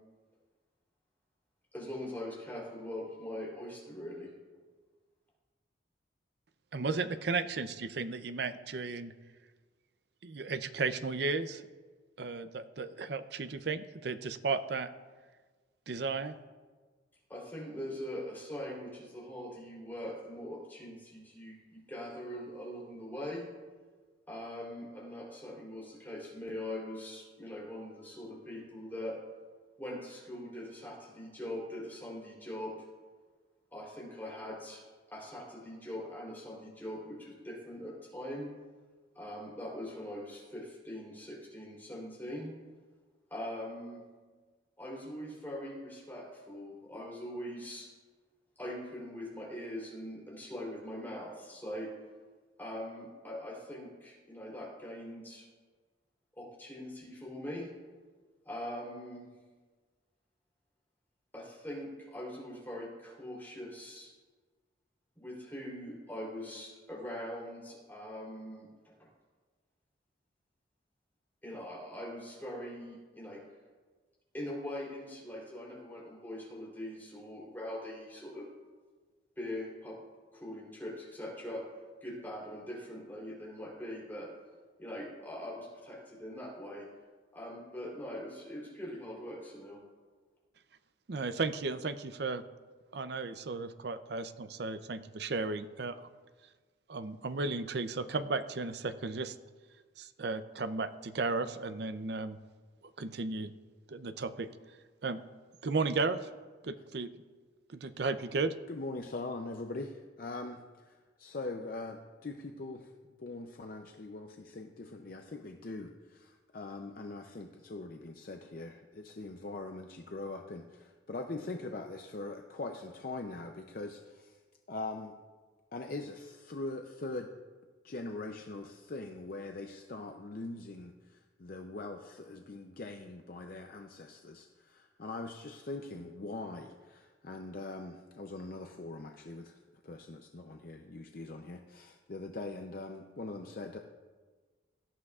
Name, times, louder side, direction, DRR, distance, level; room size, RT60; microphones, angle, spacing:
voice 1, 1.7-4.3 17.3-23.5 24.3-29.2 29.8-32.7 33.7-34.8 35.1-38.5 39.1-42.5 43.3-44.0 44.8-47.9 48.6-51.9 52.6-55.5 56.4-57.7 58.4-59.3 61.3-64.1 65.2-69.1 71.4-73.4 74.3-78.5 79.4-80.0 80.3-81.6 82.0-84.3 84.8-86.9 87.3-89.8, left 1 dB, 10° left, -5 dB, 3.3 m, -42 dB
voice 2, 6.7-9.1 10.2-11.6 12.2-14.9 15.9-16.4 91.1-92.4 92.9-96.1 96.9-99.3 100.0-102.4 103.0-103.5 103.9-104.5 105.0-105.2 105.6-106.3 106.6-107.1 107.7-108.5, right 3 dB, 55° right, 12 dB, 0.5 m, -34 dB
voice 3, 108.7-124.4 124.7-125.2 125.7-127.3 127.8-143.8, left 2 dB, 45° left, 4 dB, 0.5 m, -42 dB
17.5 x 12.0 x 2.4 m, 1.4 s
head